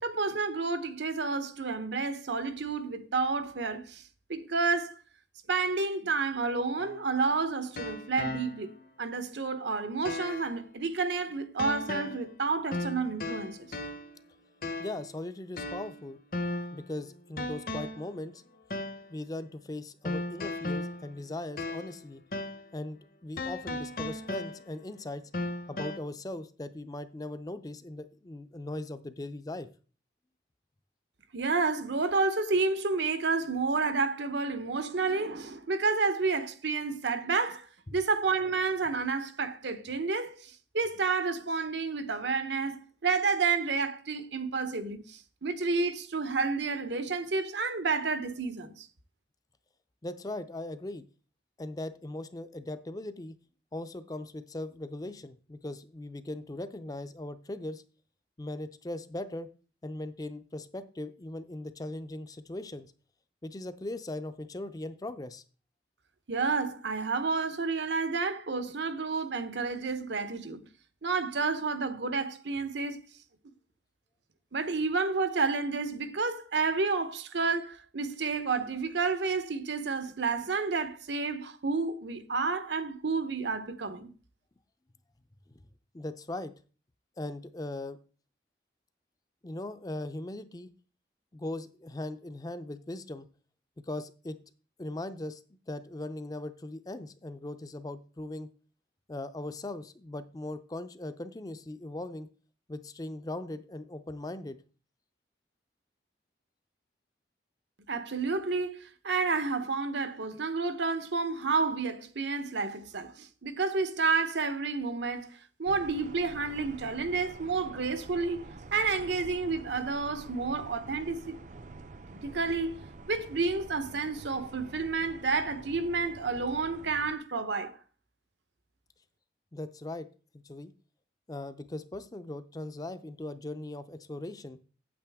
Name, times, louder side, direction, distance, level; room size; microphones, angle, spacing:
voice 1, 0.0-4.0 4.3-5.0 5.5-8.7 9.0-13.7 31.3-37.7 37.9-48.9 66.3-70.6 71.0-73.0 74.5-84.1 107.9-118.4 118.7-121.4 122.2-122.8 123.1-127.8, right 4 dB, 75° right, 0.9 m, -30 dB
sound 1, 6.8-8.9 9.3-9.4 10.0-10.6 11.6-12.3 12.7-14.2 14.6-15.1 15.6-16.8 17.4-18.1 18.7-19.1 20.0-22.0 22.3-22.7 23.4-24.9 25.3-26.0, left 2 dB, 50° left, 0.9 m, -36 dB
voice 2, 14.8-16.2 16.7-18.4 19.1-22.2 22.7-25.2 25.7-29.7 37.9-38.0 50.0-51.0 51.6-53.4 53.7-57.8 58.4-59.5 59.8-62.9 63.4-65.4 85.5-85.6 85.9-86.5 87.2-88.0 89.4-90.7 91.3-93.3 93.8-94.4 94.8-95.4 95.7-98.5 99.1-102.3 102.7-104.6 129.5-130.1 130.3-130.7 131.3-134.6, left 1 dB, 20° left, 0.4 m, -39 dB
sound 2, 115.7-127.2, right 3 dB, 40° right, 0.5 m, -48 dB
8.6 x 8.4 x 3.5 m
head